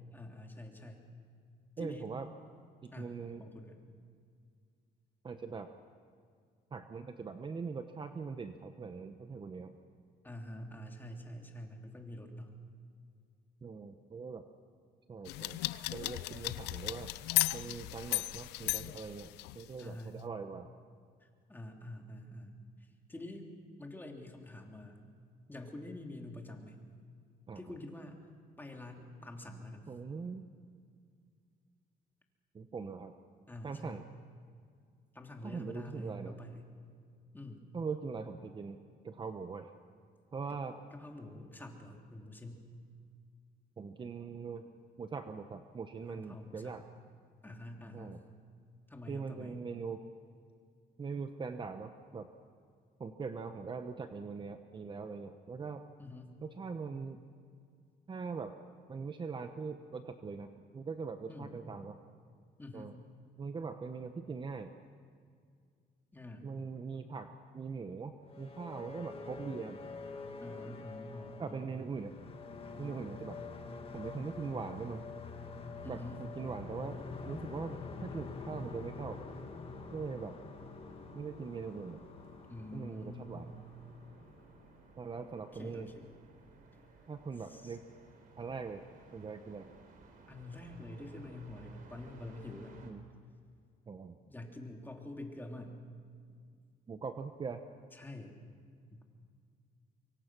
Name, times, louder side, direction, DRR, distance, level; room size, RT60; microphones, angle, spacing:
voice 1, 0.1-1.0 1.8-2.1 2.9-3.1 3.4-3.8 10.2-12.5 19.8-20.1 21.2-22.6 23.1-23.5 23.8-25.0 25.5-26.8 27.5-28.2 28.6-29.9 33.5-34.0 35.1-36.7 37.3-37.7 40.5-40.6 40.9-42.7 46.1-46.8 47.4-48.2 48.9-49.6 56.0-56.3 61.3-61.6 62.6-62.9 66.1-66.5 70.4-71.8 75.8-76.2 82.5-83.4 85.5-86.1 87.5-87.7 90.3-92.8 94.3-95.8 97.9-98.3, left 1 dB, 10° left, 2 dB, 3.0 m, -47 dB
voice 2, 1.8-2.3 2.8-3.4 5.2-5.7 6.7-9.7 13.6-14.5 15.1-15.6 15.9-17.1 17.5-20.7 27.5-27.8 29.9-30.5 32.5-33.1 33.6-34.0 35.4-36.3 37.7-39.7 40.3-40.8 43.8-44.6 45.0-46.8 47.9-48.2 49.1-50.0 51.0-52.3 53.0-55.8 56.4-57.2 58.1-58.5 58.9-62.0 62.7-62.9 63.4-64.7 66.4-69.8 71.4-72.1 72.8-73.4 73.9-75.1 75.9-77.0 77.3-79.2 79.9-80.4 81.1-82.0 82.7-83.5 85.0-85.9 87.1-87.8 88.4-88.8 89.1-89.7 92.8-93.0 93.9-94.2 96.9-97.6, right 5 dB, 30° right, 8 dB, 1.0 m, -41 dB
Kitchen Timer, 15.3-19.8, left 18 dB, 90° left, 0.6 m, -35 dB
sound 1, 68.2-85.1, left 4 dB, 35° left, 1.8 m, -47 dB
sound 2, 75.7-92.9, right 3 dB, 55° right, 3.7 m, -59 dB
24.5 x 23.5 x 6.2 m, 2.1 s
cardioid pair, 110°, 17 cm